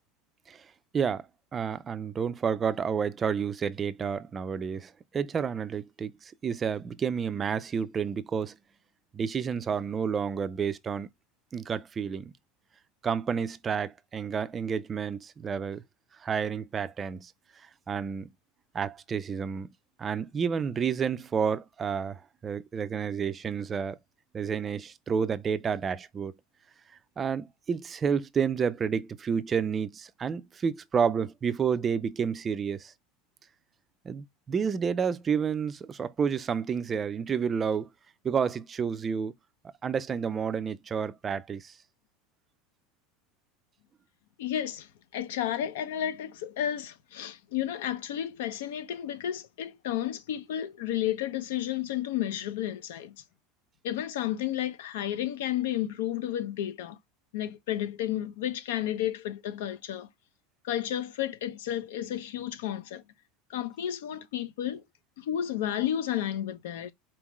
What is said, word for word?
Yeah, uh, and don't forget how H R use their data nowadays. H R analytics is a, becoming a massive trend because decisions are no longer based on gut feeling. Companies track enga- engagements level, hiring patterns, and absenteeism, and even reason for uh, re- recognitions, uh, resignation through the data dashboard. And it helps them to predict future needs and fix problems before they become serious. And This data driven approach is something say interview love because it shows you uh, understand the modern H R practice. Yes, H R analytics is, you know, actually fascinating because it turns people related decisions into measurable insights. Even something like hiring can be improved with data, like predicting which candidate fit the culture. Culture fit itself is a huge concept. Companies want people whose values align with theirs.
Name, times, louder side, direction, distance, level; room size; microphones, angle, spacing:
voice 1, 0.9-1.3 1.5-8.6 9.1-11.1 11.5-12.3 13.0-15.8 16.2-17.3 17.9-18.3 18.7-19.7 20.0-24.0 24.3-26.3 27.2-32.9 34.0-37.9 38.2-39.3 39.8-41.7, right 6 dB, 20° right, 0.4 m, -30 dB
voice 2, 44.4-53.1 53.8-57.0 57.3-60.1 60.6-63.0 63.5-64.8 65.2-66.9, left 11 dB, 85° left, 0.8 m, -32 dB
4.4 x 3.6 x 3.0 m
supercardioid pair, 160°, 0 cm